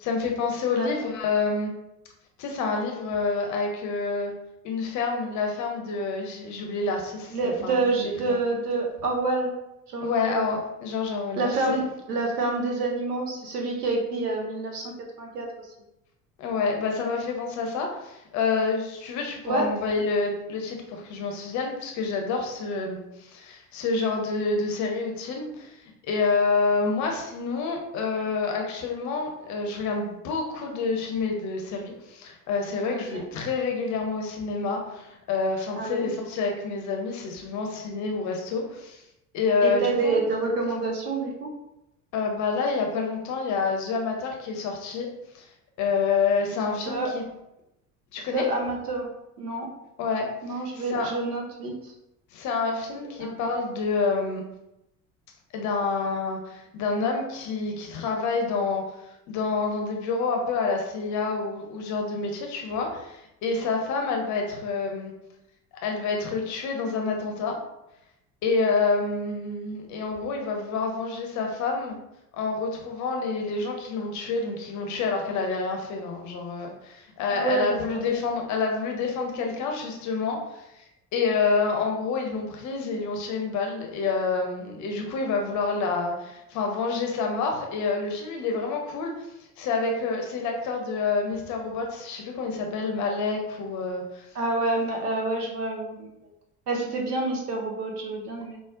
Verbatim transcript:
Ça me fait penser au Ouais. livre, hem, tu sais, c'est un livre, heu, avec, heu, une ferme, la ferme de j'ai j'ai oublié l'artiste, Le enfin de J l'écrivain. de de Orwell, George Ouais, Orwell. Or George La Orwell, ferme c'est La ferme des animaux, c'est celui qui a écrit, heu, mille neuf cent quatre-vingt-quatre aussi. Ouais, bah, ça m'a fait penser à ça. Heu, si tu veux, tu pourras Ouais. m'envoyer le le titre pour que je m'en souvienne, parce que j'adore ce ce genre de de série ou de film et heu, moi sinon, heu, actuellement, heu, je regarde beaucoup de films et de séries. Heu, c'est vrai que je vais OK. très régulièrement au cinéma. Heu, enfin, tu Ah sais, les oui? sorties avec mes amis, c'est souvent ciné ou resto et Et heu, tu as du des coup des recommandations du coup? heu, bah, là, il y a pas longtemps, il y a The Amateur qui est sorti. Heu, c'est un film The qui tu The connais? Amateur, non. Ouais, Non, je c'est vais un je note vite. c'est un film The qui parle de, Amateur. hem, d'un d'un homme qui qui travaille dans dans dans des bureaux un peu à la C I A ou ou ce genre de métier, tu vois? Et sa femme, elle va être, hem, elle va être tuée dans un attentat et hem et en gros, il va vouloir venger sa femme en retrouvant les les gens qui l'ont tuée, donc qui l'ont tuée alors qu'elle avait rien fait, hein. Genre, heu, elle Ah elle ouais, a voulu d'accord. défendre elle a voulu défendre quelqu'un justement et heu, en gros, ils l'ont prise et ils lui ont tiré une balle et hem et du coup, il va vouloir la enfin venger sa mort et heu, le film, il est vraiment cool. C'est avec, heu, c'est l'acteur de, heu, Mister Robot, je sais plus comment il s'appelle, Malek ou heu Ah ouais, mais heu, ouais, je vois, hem, elle était bien Mister Robot, j'avais bien aimé.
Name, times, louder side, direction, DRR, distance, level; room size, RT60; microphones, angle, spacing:
voice 1, 0.0-1.7 2.4-4.3 4.6-8.4 10.0-11.8 16.4-25.8 26.1-39.0 39.3-40.2 42.1-45.1 45.3-45.5 45.8-47.2 48.1-48.5 50.0-51.1 52.3-54.4 55.5-58.8 59.3-65.1 65.8-67.6 68.4-72.0 72.3-89.3 89.6-94.3, left 4 dB, 40° left, 2 dB, 0.6 m, -28 dB
voice 2, 7.3-9.5 9.9-10.5 11.4-14.9 15.2-15.7 19.4-19.7 32.9-33.2 35.8-36.1 39.6-41.5 46.5-47.1 48.3-49.1 49.4-49.7 50.4-51.9 53.2-53.5 77.3-78.0 94.3-96.1 96.7-98.6, right 3 dB, 80° right, 1 dB, 0.7 m, -28 dB
4.8 x 2.0 x 2.4 m, 0.88 s
figure-of-eight pair, 60°, 46 cm